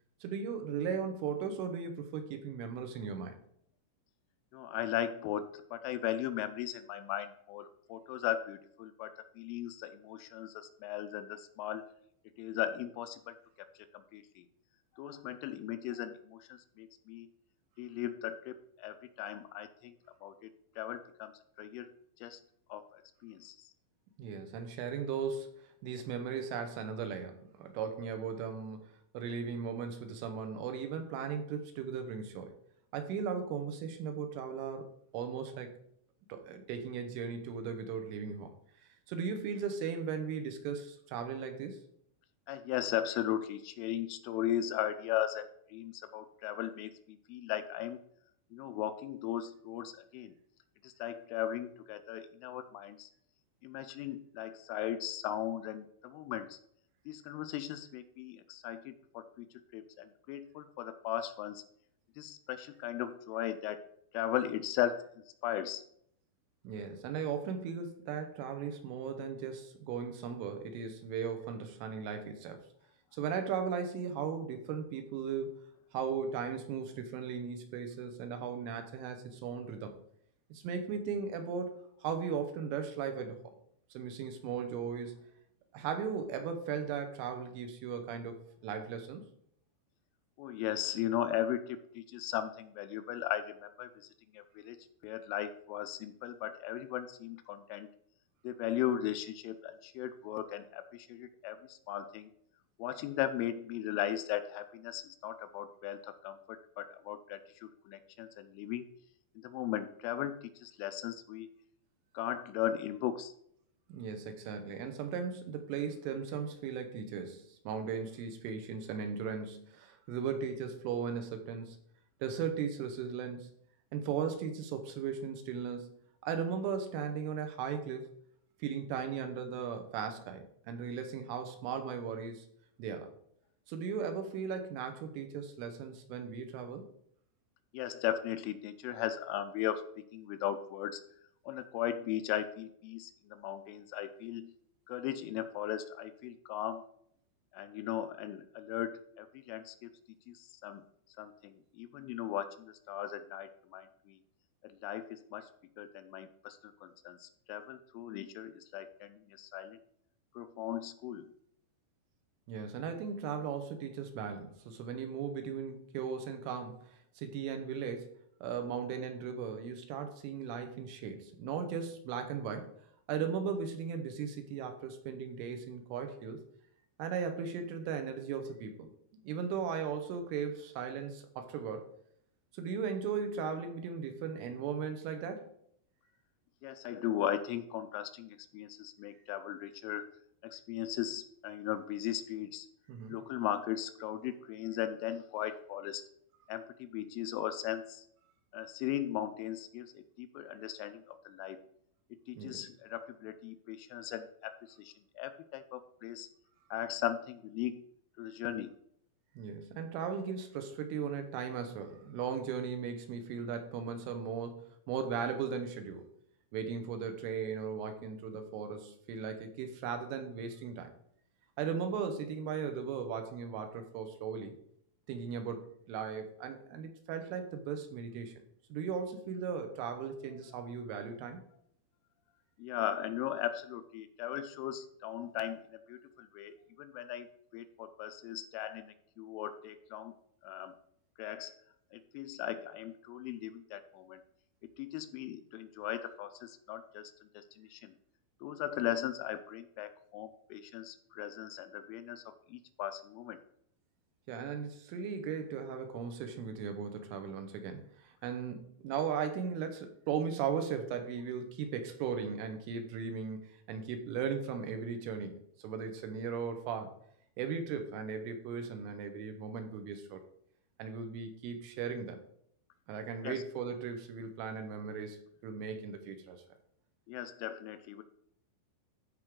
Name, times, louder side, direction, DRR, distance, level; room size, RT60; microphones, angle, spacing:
voice 1, 0.2-3.4 24.2-32.5 32.9-34.9 35.1-35.8 36.3-38.6 39.1-41.8 66.6-72.7 73.1-75.7 75.9-80.0 80.5-83.5 83.9-85.3 85.7-89.2 113.9-121.8 122.2-123.5 123.9-128.1 128.6-132.5 132.8-133.1 133.7-136.9 162.5-168.1 168.4-172.7 173.1-176.4 177.0-181.9 182.5-185.5 192.9-193.2 202.4-202.7 209.4-214.6 214.9-216.1 216.5-220.9 221.6-224.6 225.1-228.3 228.7-231.4 254.3-267.0 267.4-270.2 270.8-272.2 272.9-276.4, right 6 dB, 85° right, 6 dB, 3.4 m, -37 dB
voice 2, 4.5-11.9 12.4-13.4 13.9-14.5 15.0-17.3 17.8-20.0 20.2-21.3 21.6-21.9 22.2-22.4 22.7-23.7 42.5-45.5 45.7-48.0 48.5-50.3 50.8-53.1 53.6-56.6 57.1-59.5 59.7-61.6 62.2-63.8 64.1-65.0 65.4-65.8 90.4-94.8 95.0-97.9 98.4-102.3 102.8-108.9 109.4-111.5 112.1-113.3 137.7-139.8 140.1-141.0 141.5-144.5 144.9-146.8 147.5-149.9 150.3-150.8 151.2-154.2 154.6-155.5 155.8-159.8 160.4-161.3 186.6-190.1 190.4-192.7 193.1-196.0 196.5-198.0 198.5-201.6 202.3-206.3 206.7-207.8 208.2-208.7 232.6-240.1 240.4-240.7 241.2-241.5 241.9-244.2 244.6-247.9 248.4-252.2 252.5-253.4 273.2-273.4 277.1-278.0, left 12 dB, 85° left, 9 dB, 3.1 m, -37 dB
13.0 x 4.8 x 3.7 m, 0.67 s
omnidirectional pair, 5.8 m